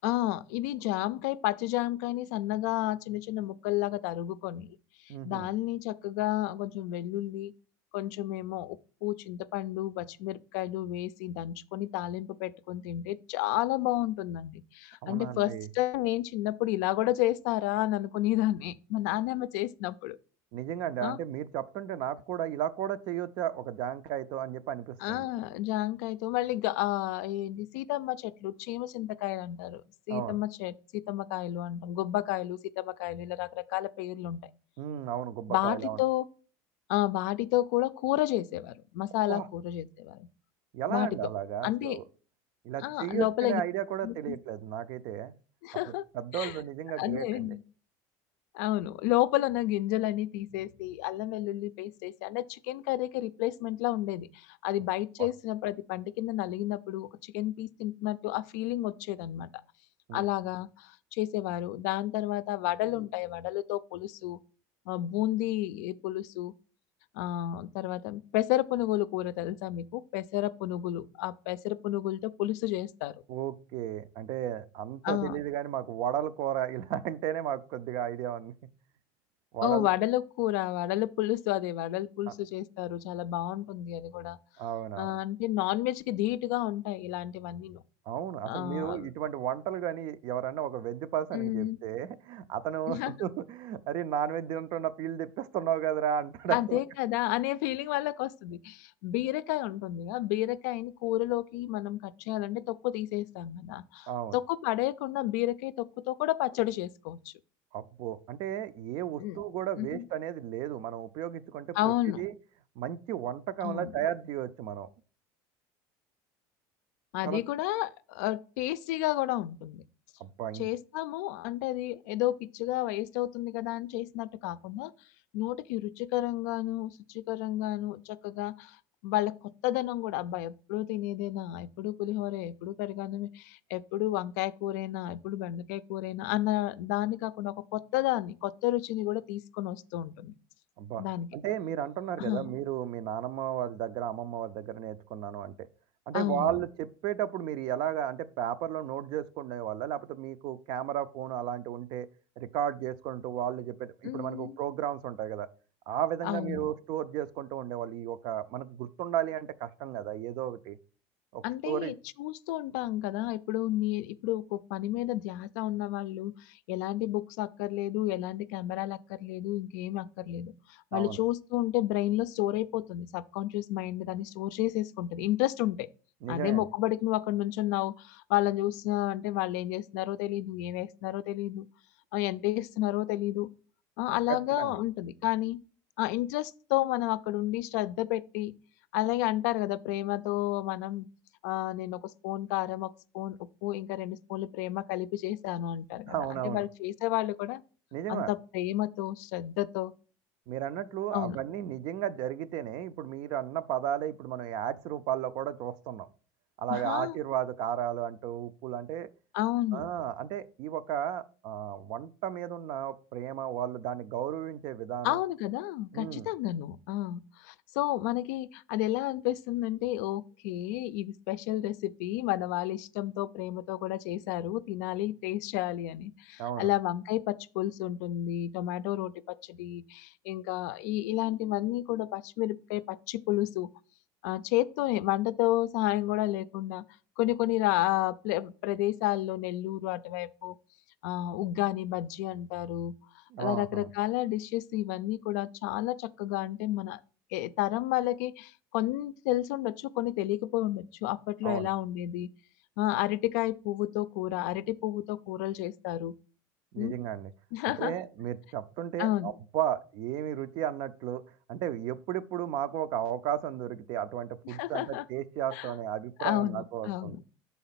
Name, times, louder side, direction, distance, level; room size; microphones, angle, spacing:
voice 1, 0.0-4.8 5.2-7.5 7.9-20.2 21.0-21.2 25.0-29.8 30.1-34.5 35.5-36.3 36.9-40.3 40.9-41.1 41.6-42.0 42.8-43.6 44.0-44.4 45.6-46.0 46.3-46.6 47.0-47.6 48.5-59.5 60.1-64.4 64.9-66.5 67.1-73.1 75.0-75.4 79.6-84.4 85.0-87.8 88.4-89.1 91.3-91.8 92.9-93.1 96.5-107.3 109.2-109.4 109.8-110.0 111.7-112.2 113.6-113.9 117.1-119.8 120.5-124.9 125.3-128.8 129.0-140.3 141.0-141.3 142.2-142.5 146.1-146.5 154.0-154.6 156.2-156.7 161.4-175.9 176.3-181.7 182.1-183.5 184.0-185.6 186.0-188.5 188.9-191.1 191.4-197.6 198.1-199.9 201.1-201.4 206.7-207.2 209.3-209.9 215.0-233.7 234.2-236.8 237.2-240.5 241.0-242.9 243.4-247.0 247.3-252.3 252.8-256.1 256.8-257.0 257.5-257.9 259.0-259.3 264.5-265.0 265.5-265.7 266.2-267.2, left 16 dB, 90° left, 0.4 m, -31 dB
voice 2, 5.1-5.5 15.0-15.7 20.5-25.3 30.1-30.4 34.8-36.0 39.3-39.5 40.7-42.0 42.6-45.3 45.8-47.6 55.2-55.3 60.1-60.2 73.3-78.5 79.5-79.9 82.3-82.4 84.6-85.2 88.1-96.8 104.1-104.4 107.7-112.3 112.8-114.9 117.2-117.4 120.2-120.7 140.8-141.0 141.3-145.7 146.1-152.1 152.4-155.5 155.9-160.8 161.3-161.9 170.9-171.2 176.2-176.7 184.3-184.8 196.1-196.6 197.9-198.3 200.5-206.1 206.6-209.1 209.7-215.2 215.9-216.3 226.4-226.7 243.3-243.9 251.4-251.7 256.7-257.3 257.6-261.2 261.5-267.2, right 11 dB, 60° right, 0.5 m, -34 dB
5.8 x 4.1 x 5.6 m
cardioid pair, 150°, 9 cm